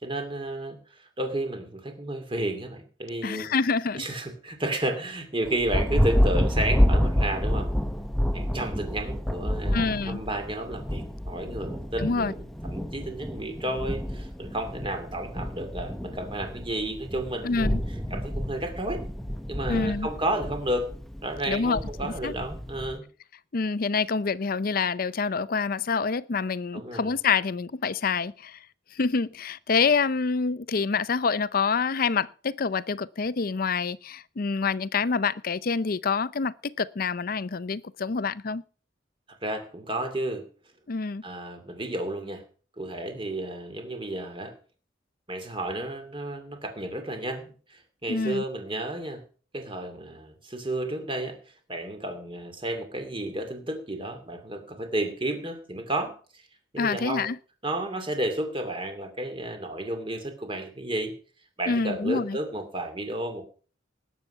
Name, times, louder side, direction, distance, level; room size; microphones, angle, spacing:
voice 1, 0.0-3.5 3.9-7.7 8.3-17.7 18.1-19.0 19.5-20.9 21.2-23.0 26.7-27.1 39.3-40.4 41.2-42.4 42.8-44.5 45.3-49.2 49.5-56.4 56.7-57.3 57.6-61.1 61.6-63.4, right 1 dB, 25° right, 2.5 m, -32 dB
voice 2, 3.2-4.0 9.7-10.2 12.0-12.3 17.4-17.8 19.7-20.1 21.5-22.3 23.5-28.6 28.9-38.6 40.9-41.2 48.1-48.4 56.8-57.4 61.7-62.4, left 5 dB, 50° left, 0.6 m, -27 dB
Thunder, 5.5-23.0, equal, ahead, 1.1 m, -28 dB
19.0 x 8.3 x 5.6 m
head